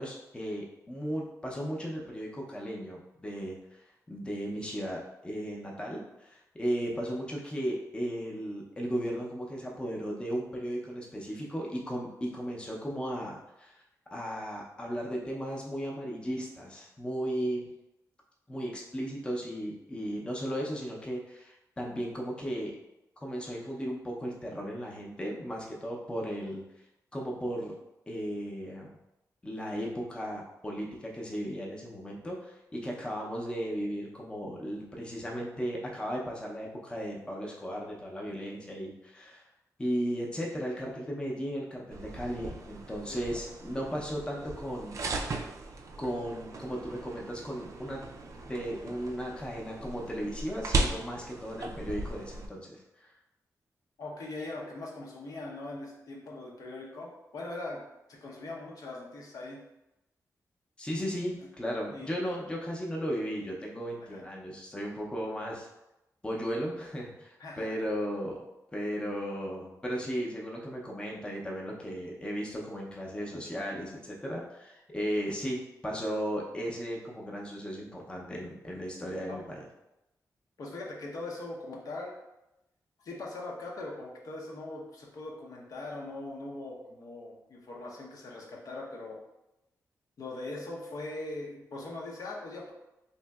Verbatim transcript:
pues, eh, mu- pasó mucho en el periódico caleño de, de mi ciudad eh, natal. Eh, pasó mucho que el, el gobierno como que se apoderó de un periódico en específico y, com- y comenzó como a, a hablar de temas muy amarillistas, muy muy explícitos y, y no solo eso, sino que también como que comenzó a infundir un poco el terror en la gente, más que todo por el, como por eh, la época política que se vivía en ese momento y que acabamos de vivir como el- precisamente acaba de pasar la época de Pablo Escobar, de toda la violencia y, y etcétera, el cartel de Medellín, el cartel de Cali. Entonces, no pasó tanto con con, como tú me comentas, con una, de una cadena como televisiva, sino más que todo en el periódico de ese entonces. Ok, ya era lo que más consumía, ¿no? En ese tiempo, lo del periódico. Bueno, era, se consumían mucho las noticias ahí. Sí, sí, sí, claro. Yo Y, no, yo casi no lo viví, yo tengo veintiún ajá. años, estoy un poco más polluelo, pero, pero, pero sí, según lo que me comentan y también lo que he visto como en clases sociales, etcétera, eh, sí, pasó ese como gran suceso importante en, en la historia de mi Ah, país. pues fíjate que todo eso como tal, sí pasaba acá, pero como que todo eso no se pudo documentar o no, no hubo como información que se rescatara, pero lo de eso fue, pues uno dice, ah, pues ya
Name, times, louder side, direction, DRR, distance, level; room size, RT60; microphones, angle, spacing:
voice 1, 0.0-13.8 14.1-17.7 18.5-22.8 23.2-26.6 27.1-27.8 28.1-29.0 29.4-39.4 39.8-45.0 46.0-48.0 48.5-53.1 60.8-65.7 66.2-68.4 68.7-79.6, equal, 15° left, -2 dB, 0.5 m, -36 dB
sound 1, 41.9-52.5, right 3 dB, 55° right, 0.3 m, -37 dB
voice 2, 54.0-57.8 58.1-59.6 61.9-62.1 64.1-64.2 67.4-67.8 79.3-79.4 80.6-82.1 83.0-89.2 90.2-92.7, left 2 dB, 70° left, -2 dB, 0.7 m, -41 dB
3.0 x 2.7 x 2.3 m, 0.90 s
cardioid pair, 90°, 6 cm